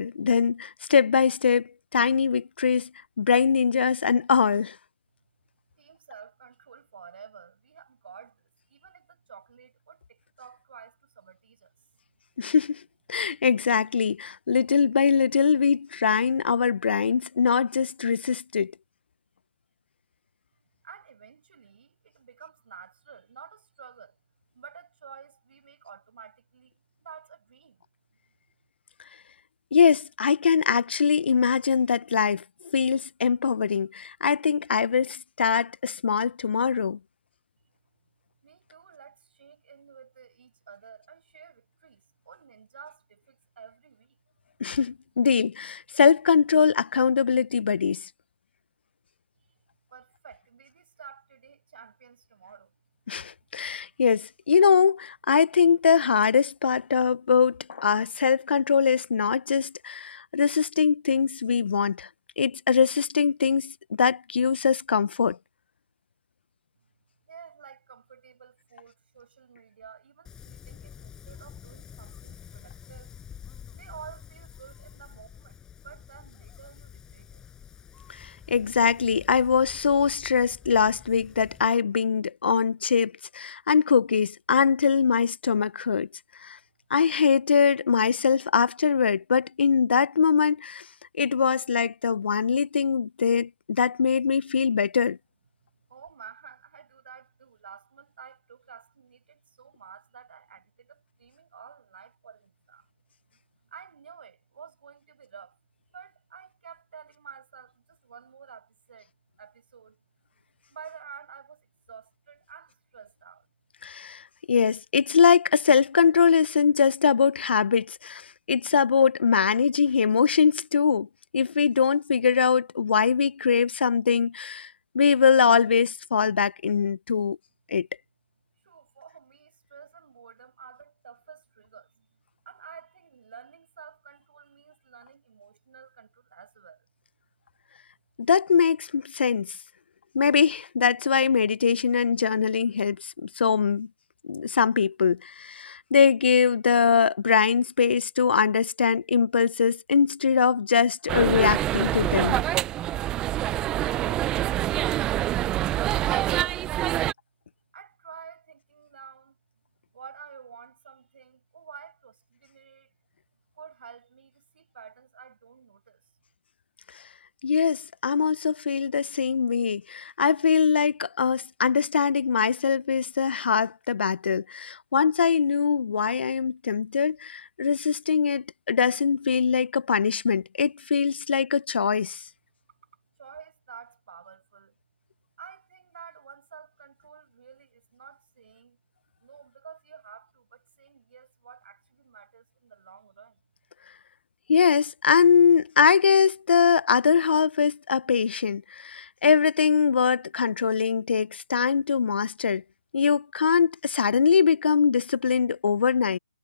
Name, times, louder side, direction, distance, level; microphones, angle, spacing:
voice 1, 0.0-2.9 3.2-4.8 12.4-12.8 13.1-18.7 29.7-37.0 44.6-48.0 53.1-62.1 62.4-63.7 64.0-65.4 78.1-86.1 86.4-86.6 86.9-90.8 91.2-95.2 113.8-114.2 114.5-121.1 121.3-127.4 127.7-127.9 138.2-139.6 140.1-143.9 144.3-152.4 167.4-182.2 194.5-202.6 202.9-206.2, left 6 dB, 65° left, 0.7 m, -22 dB
voice 2, 5.8-11.9 20.8-24.2 24.5-26.7 27.0-27.8 38.4-44.2 49.9-52.7 67.3-73.1 73.7-77.5 95.9-102.9 103.6-105.6 105.9-109.1 109.4-110.0 110.7-113.5 128.6-132.1 132.5-136.9 153.3-154.9 155.5-157.1 157.7-159.4 159.9-162.9 163.5-166.1 182.6-184.8 185.4-188.8 189.2-193.4, right 7 dB, 60° right, 5.4 m, -49 dB
Wind, 70.2-81.7, left 8 dB, 10° left, 5.1 m, -48 dB
sound 1, 151.1-157.1, right 13 dB, 10° right, 0.4 m, -26 dB
hypercardioid pair, 155°, 6 cm